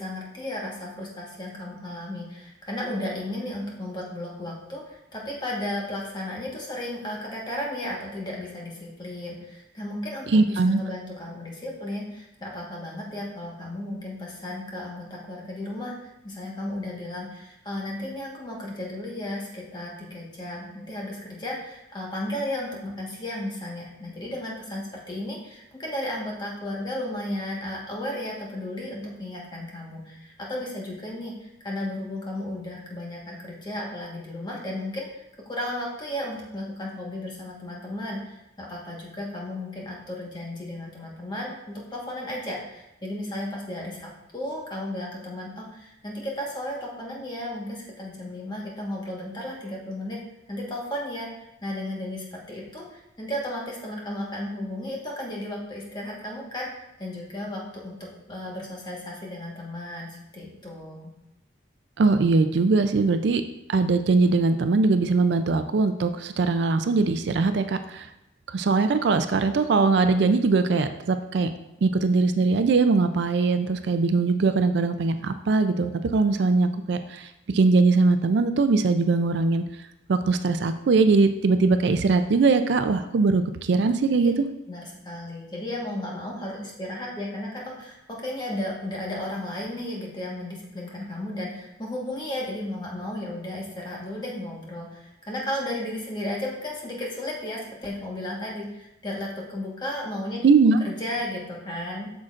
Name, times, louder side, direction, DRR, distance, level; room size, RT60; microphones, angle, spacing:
voice 1, 0.0-50.2 50.5-51.3 51.6-61.1 84.2-84.3 84.7-100.4 100.8-102.1, left 1 dB, 25° left, -3 dB, 1.3 m, -34 dB
voice 2, 10.3-10.8 62.0-63.4 63.7-68.1 68.5-71.5 71.8-79.6 80.1-84.3 100.4-100.8, right 3 dB, 60° right, 9 dB, 0.4 m, -21 dB
8.4 x 6.3 x 2.5 m, 0.87 s
head